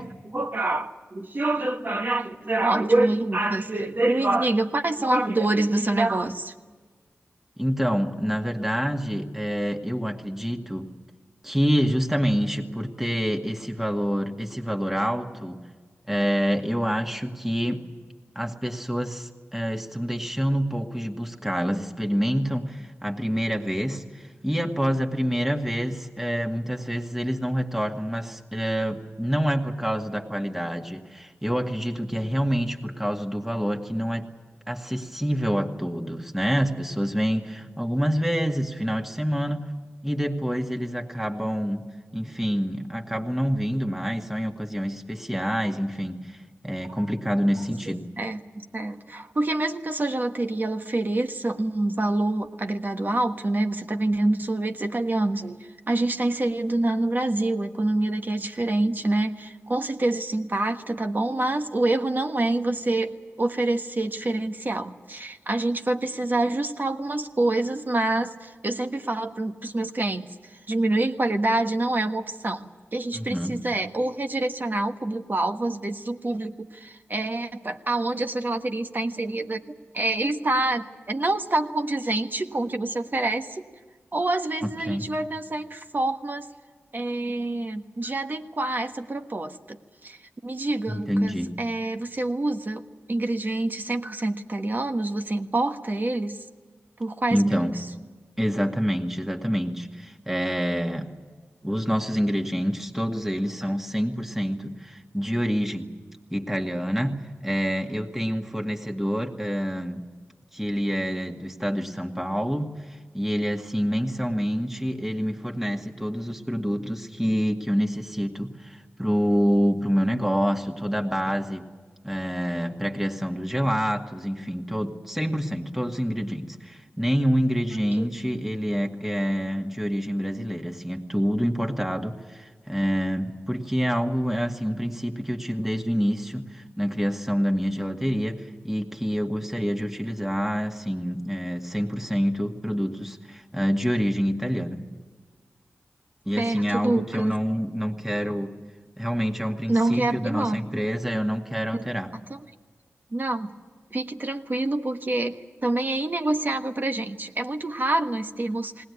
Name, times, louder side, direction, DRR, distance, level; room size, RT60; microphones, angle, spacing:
voice 1, 0.0-6.5 46.9-47.1 48.2-63.1 63.4-83.7 84.1-86.5 86.9-90.2 90.4-92.8 93.1-96.4 97.0-97.7 127.7-128.1 146.4-147.3 149.7-150.7 151.7-151.8 152.1-152.4 153.1-153.5 153.9-158.8, right 2 dB, 40° right, 5 dB, 1.4 m, -26 dB
voice 2, 7.6-10.9 11.4-15.6 16.1-17.8 18.4-34.3 34.7-39.7 40.0-41.8 42.1-48.1 73.1-73.6 84.6-85.1 90.9-91.5 97.3-97.8 98.4-101.1 101.6-105.9 106.3-110.0 110.5-121.7 122.0-144.9 146.3-148.5 149.0-152.1, equal, 5° right, 3 dB, 2.0 m, -27 dB
20.0 x 18.5 x 9.6 m, 1.5 s
cardioid pair, 55°, 5 cm